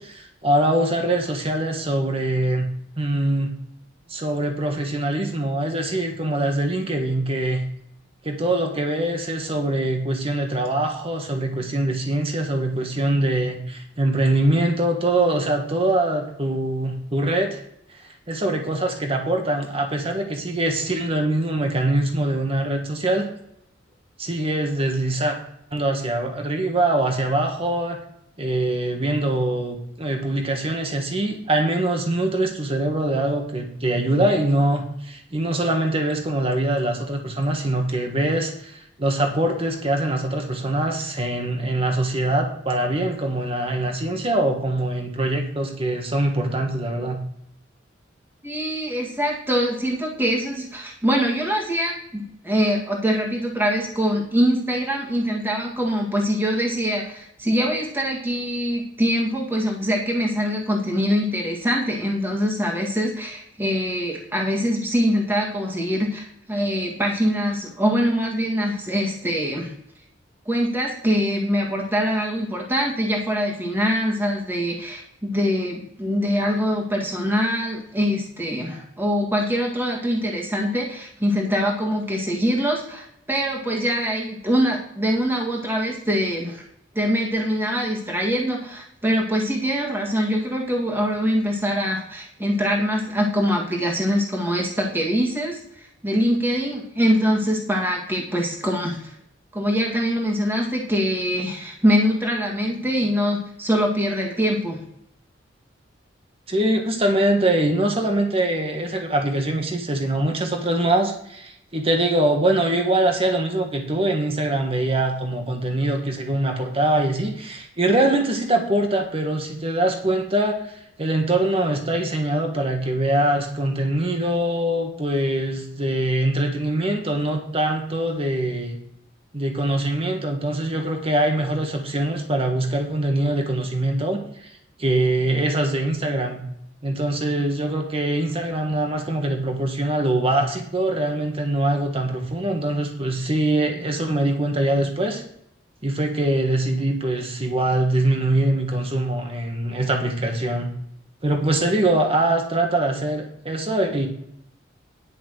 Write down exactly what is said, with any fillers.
Ahora usa redes sociales sobre, mm, sobre profesionalismo, es decir, como las de LinkedIn, que, que todo lo que ves es sobre cuestión de trabajo, sobre cuestión de ciencia, sobre cuestión de emprendimiento, todo, o sea, toda tu, tu red es sobre cosas que te aportan, a pesar de que sigue siendo el mismo mecanismo de una red social, sigues deslizando hacia arriba o hacia abajo, eh, viendo eh, publicaciones y así, al menos nutres tu cerebro de algo que te ayuda y no, y no solamente ves como la vida de las otras personas, sino que ves los aportes que hacen las otras personas en, en la sociedad para bien, como en la, en la ciencia o como en proyectos que son importantes, la verdad. Sí, exacto. Siento que eso es, bueno, yo lo hacía, eh, o te repito otra vez, con Instagram, intentaban como, pues si yo decía, si ya voy a estar aquí tiempo, pues aunque sea que me salga contenido interesante. Entonces a veces, eh, a veces sí intentaba como seguir eh, páginas, o bueno, más bien las, este cuentas que me aportaran algo importante, ya fuera de finanzas, de, de, de algo personal, este, o cualquier otro dato interesante, intentaba como que seguirlos, pero pues ya de ahí, una, de una u otra vez te, te me terminaba distrayendo. Pero pues sí tienes razón, yo creo que ahora voy a empezar a entrar más a como aplicaciones como esta que dices, de LinkedIn, entonces para que pues como como ya también lo mencionaste, que me nutra la mente y no solo pierde el tiempo. Sí, justamente, y no solamente esa aplicación existe, sino muchas otras más. Y te digo, bueno, yo igual hacía lo mismo que tú, en Instagram veía como contenido que según me aportaba y así, y realmente sí te aporta, pero si te das cuenta, el entorno está diseñado para que veas contenido, pues, de entretenimiento, no tanto de, de conocimiento. Entonces yo creo que hay mejores opciones para buscar contenido de conocimiento que esas de Instagram. Entonces yo creo que Instagram nada más como que te proporciona lo básico, realmente no algo tan profundo. Entonces pues sí, eso me di cuenta ya después y fue que decidí pues igual disminuir mi consumo en esta aplicación. Pero pues te digo, haz, trata de hacer eso y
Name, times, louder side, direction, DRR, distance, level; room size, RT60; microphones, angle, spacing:
voice 1, 0.0-2.7 3.0-3.5 4.1-7.6 8.2-17.6 18.3-23.3 24.2-25.4 25.7-28.0 28.4-47.2 106.5-120.6 121.0-128.8 129.3-134.5 134.8-136.4 136.8-145.2 145.8-150.7 151.2-154.1, right 1 dB, 30° right, 4 dB, 1.5 m, -23 dB
voice 2, 48.4-69.7 70.5-86.6 86.9-99.0 99.5-104.8, equal, 10° right, -1 dB, 1.9 m, -23 dB
11.0 x 5.9 x 6.3 m, 0.74 s
head